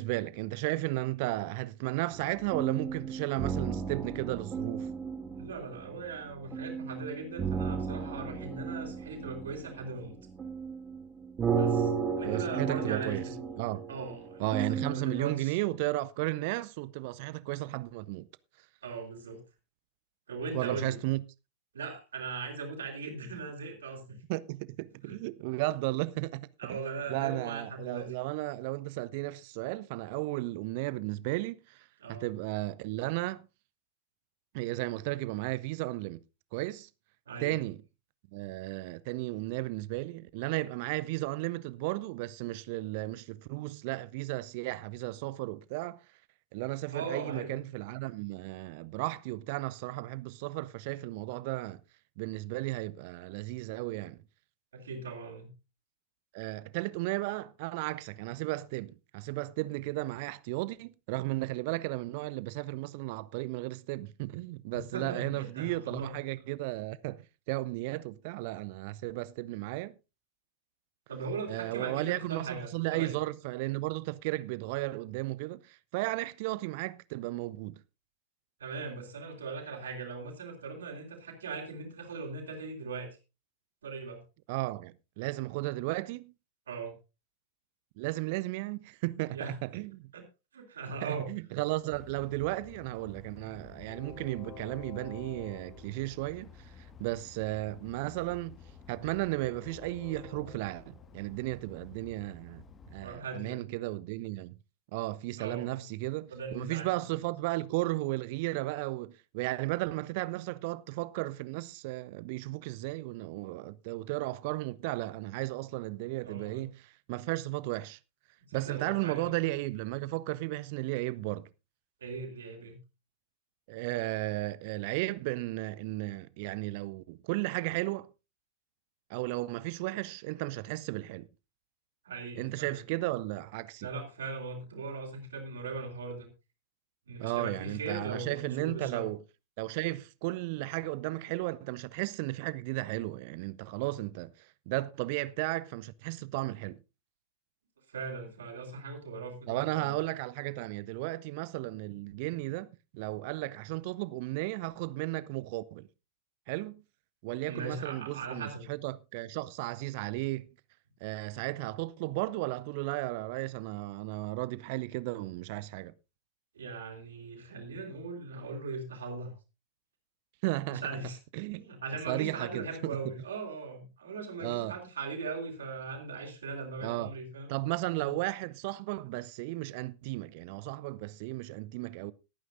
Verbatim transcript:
بالنسبة لك انت شايف ان انت هتتمناها في ساعتها، ولا ممكن تشيلها مثلا ستبن كده للظروف؟ لا لا لا، هو هو حاجات محددة جدا، فأنا بصراحة رأيي إن أنا صحتي تبقى كويسة لحد ما أموت. بس كده آه، كده صحتك مرضي تبقى عن كويسة، نفسي. اه. اه اه يعني الفلوس ما خمسة مليون جنيه تطلعش. وتقرا افكار الناس وتبقى صحتك كويسة لحد ما تموت. اه بالظبط. طب وأنت ولا مش قول عايز لي. تموت؟ لا أنا عايز أموت عادي جدا أنا زهقت أصلا. بجد والله. اه والله أنا لا فارق معايا انا لحد لو دلوقتي. لو انا لو انت سألتني نفس السؤال، فانا اول امنية بالنسبة لي اه هتبقى اللي انا، هي زي ما قلت لك، يبقى معايا فيزا انليمتد كويس. أيوه. تاني آه تاني امنيه بالنسبه لي اللي انا يبقى معايا فيزا انليمتد برضو، بس مش لل مش لفلوس، لا فيزا سياحه، فيزا سفر وبتاع. اللي انا اسافر اه اي مكان أيوه. في العالم آه براحتي وبتاع. انا الصراحه بحب السفر، فشايف الموضوع ده بالنسبه لي هيبقى لذيذ قوي يعني. أكيد طبعا. آه تالت امنيه بقى انا عكسك، انا هسيبها ستيبن، هسيبها ستيبن كده معايا احتياطي، رغم ان خلي بالك انا من النوع اللي بسافر مثلا على الطريق من غير ستيبن. بس لا، هنا في دي طالما اه. حاجه كده فيها امنيات وبتاع، لا انا هسيبها ستيبن معايا. طب هو لو آه اتحكم عليك وليكن يحصل مثلا حاجة حصل لي اي طيب. ظرف، لان برضو تفكيرك بيتغير قدامه كده، فيعني احتياطي معاك تبقى موجود. تمام، بس أنا كنت أقول لك على حاجة. لو مثلا افترضنا إن أنت اتحكم عليك إن أنت تاخد الأمنية التالتة دي دلوقتي، تختار إيه بقى؟ اه يعني لازم اخدها دلوقتي؟ اه. لازم لازم يعني. يا اه. خلاص لو دلوقتي انا هقول لك، انا يعني ممكن يبقى كلامي يبان ايه كليشيه شويه، بس آه، مثلا هتمنى ان ما يبقى فيش اي حروب في العالم، يعني الدنيا تبقى الدنيا آه، امان هادية. كده، والدنيا اه في سلام اه نفسي كده، بدل ومفيش بقى الانفعالات. صفات بقى الكره والغيره بقى و... ويعني بدل ما تتعب نفسك تقعد تفكر في الناس آه، بيشوفوك ازاي ون- وت- وتقرا افكارهم وبتاع، لا انا عايز اصلا الدنيا تبقى اه ايه، ما فيهاش صفات وحشه. بس تصدق انت عارف الموضوع ده ليه عيب، لما اجي افكر فيه بحس ان ليه عيب برضه. ايه اللي عيب ايه؟ آه العيب ان ان يعني لو كل حاجه حلوه، او لو ما فيش وحش، انت مش هتحس بالحلو. حقيقي انت شايف فعلا. كده ولا لا عكسي؟ لا فعلا، وانا كنت بقرا اصلا كتاب من قريب عن الحوار ده، ان مش اه هيبقى فيه يعني انت، خير انا لو شايف ان شهور انت الشر. لو لو شايف كل حاجه قدامك حلوه، انت مش هتحس ان في حاجه جديده حلوه، يعني انت خلاص انت ده الطبيعي بتاعك، فمش هتحس بطعم الحلو. فعلا، فدي اصلا حاجه كنت بقراها في طب الكتاب انا ده. هقول لك على حاجه تانية دلوقتي، مثلا الجني ده لو قال لك عشان تطلب امنيه هاخد منك مقابل، حلو، وليكن ماشي مثلا ع- جزء على من حسب. صحتك، شخص عزيز عليك، آه ساعتها هتطلب برضو، ولا هتقول له لا يا ريس انا انا راضي بحالي كده ومش عايز حاجه؟ يعني خلينا نقول هقول له يفتح الله. مش عايز. عشان ما فيش صريحه حد كده. بحبه قوي، اه اه اقول له عشان ما فيش اه حد حبيبي قوي، فعند عايش في ندم بقى بقيت اه عمري، فاهم. طب مثلا لو واحد صاحبك بس ايه مش انتيمك، يعني هو صاحبك بس ايه مش انتيمك قوي.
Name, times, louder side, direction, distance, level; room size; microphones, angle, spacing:
voice 1, 0.0-4.9 12.2-13.2 13.6-13.8 14.4-18.3 20.5-21.2 24.3-26.8 27.1-33.4 34.5-36.2 36.5-36.9 37.4-37.8 38.3-46.0 46.5-51.8 52.2-54.2 56.3-67.2 67.5-69.9 71.5-77.8 84.5-86.3 88.0-90.1 91.0-96.5 97.0-98.6 98.9-102.6 102.9-104.6 104.9-118.0 118.5-121.5 123.7-128.1 129.1-131.3 132.4-133.9 137.2-139.2 139.6-144.3 144.7-146.8 149.5-152.7 152.9-155.9 156.5-156.8 157.2-160.5 161.0-165.9 170.4-170.8 171.3-171.6 172.1-173.0 174.4-174.7 176.8-177.1 177.5-182.1, right 19 dB, 50° right, 0.6 m, -34 dB
sound 1, 2.1-15.3, right 6 dB, 20° right, 2.5 m, -35 dB
voice 2, 5.4-10.2 11.6-11.9 12.2-13.4 13.9-15.6 18.8-19.4 20.3-21.0 21.7-24.2 25.0-25.2 26.6-28.2 32.0-32.3 37.3-37.6 46.9-47.6 54.7-55.5 64.7-66.1 71.1-73.2 78.6-83.2 83.8-84.2 86.7-86.9 89.3-89.6 90.1-90.2 90.5-91.3 103.0-103.6 105.4-105.9 106.3-107.2 116.2-116.7 118.4-119.6 122.0-122.8 132.0-132.8 133.8-136.3 137.1-139.1 147.9-150.0 157.4-158.7 166.5-169.3 170.7-171.2 171.5-177.5 178.0-178.1, right 4 dB, 65° right, 3.9 m, -39 dB
Train, 91.9-103.2, left 6 dB, 25° left, 1.7 m, -50 dB
21.5 x 9.3 x 2.6 m
figure-of-eight pair, 90°, 0 cm